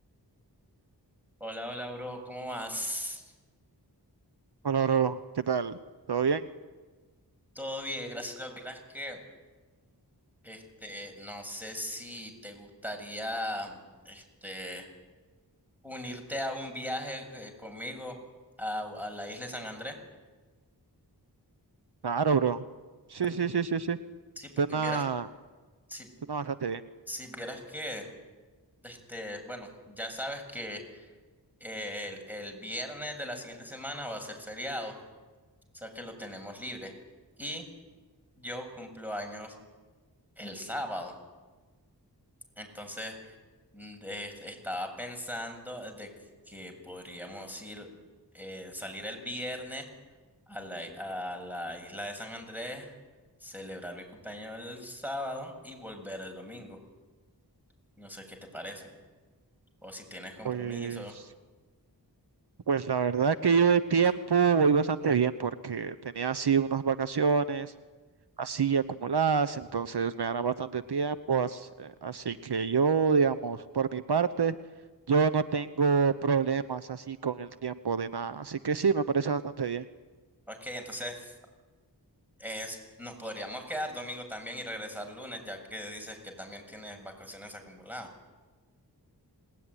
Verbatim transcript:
Hola, hola, bro, ¿cómo vas? Hola, bro, ¿qué tal? ¿Todo bien? Todo bien, gracias. Lo que pasa es que, este, no sé si te gustaría, este, unirte a un viaje eh, conmigo a, a la isla de San Andrés. Claro, bro. Sí, sí, sí, sí, sí. Sí, porque vieras, Suena, suena si, bastante bien. si vieras que, este, bueno, ya sabes que el, el viernes de la siguiente semana va a ser feriado, o sea que lo tenemos libre. Y yo cumplo años el sábado. Entonces, mm, de- estaba pensando de que podríamos ir, eh, salir el viernes a la, a la isla de San Andrés, celebrar mi cumpleaños el sábado y volver el domingo. No sé qué te parece. O si tienes compromiso. Pues, pues la verdad que yo de tiempo voy bastante bien porque tenía así unas vacaciones así acumuladas, entonces me dará bastante tiempo, as- así que yo, digamos, por mi parte, yo no tengo problemas así con el tiempo de nada, así que sí, me parece bastante bien. Ok, entonces es, nos podríamos quedar domingo también y regresar lunes, ya que dices que también tienes vacaciones acumuladas.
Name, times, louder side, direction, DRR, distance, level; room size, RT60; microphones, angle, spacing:
voice 1, 1.4-3.2 7.5-9.2 10.4-13.8 14.0-14.9 15.8-18.2 18.6-20.0 24.4-25.0 25.9-26.1 27.1-28.1 28.8-31.1 31.6-35.0 35.7-37.0 37.4-37.6 38.4-39.6 40.4-41.1 42.6-43.4 43.7-46.1 46.5-47.9 48.3-49.9 50.5-52.9 53.4-56.8 58.0-58.9 59.8-61.2 80.5-81.3 82.4-88.1, equal, 5° right, 5 dB, 7.4 m, -39 dB
voice 2, 4.6-5.8 6.1-6.5 22.0-22.6 23.1-24.0 24.6-25.3 26.3-26.8 60.4-61.1 62.7-67.7 68.4-74.6 75.1-79.8, right 6 dB, 70° right, 12 dB, 1.0 m, -27 dB
28.0 x 20.0 x 10.0 m, 1.3 s
wide cardioid pair, 40°, 41 cm